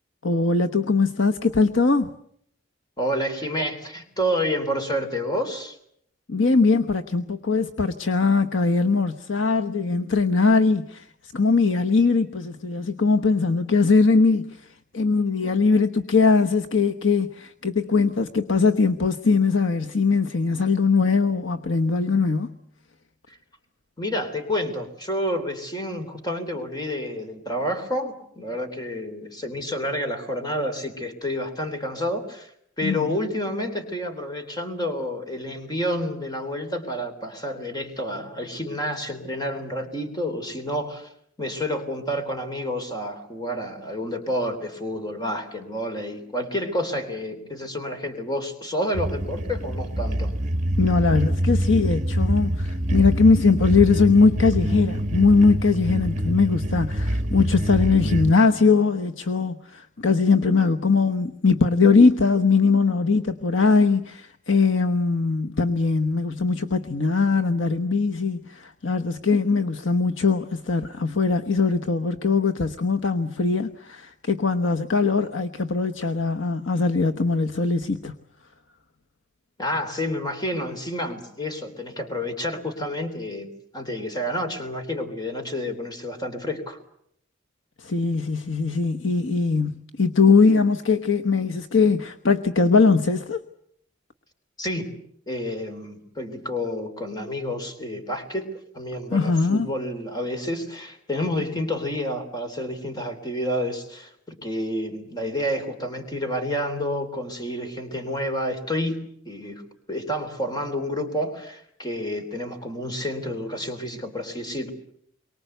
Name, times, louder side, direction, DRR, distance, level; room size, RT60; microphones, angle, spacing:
voice 1, 0.2-2.1 6.3-11.1 11.3-22.5 32.8-33.1 50.8-78.1 87.8-93.4 99.1-99.7, left 4 dB, 80° left, 6 dB, 1.1 m, -21 dB
voice 2, 3.0-5.8 23.3-23.4 24.0-41.1 41.4-50.3 79.6-86.8 94.6-94.9 95.3-114.7, equal, 20° left, 6 dB, 3.6 m, -29 dB
sound 1, 48.9-58.3, equal, 35° right, 1.8 m, -25 dB
29.5 x 23.5 x 8.0 m, 0.70 s
head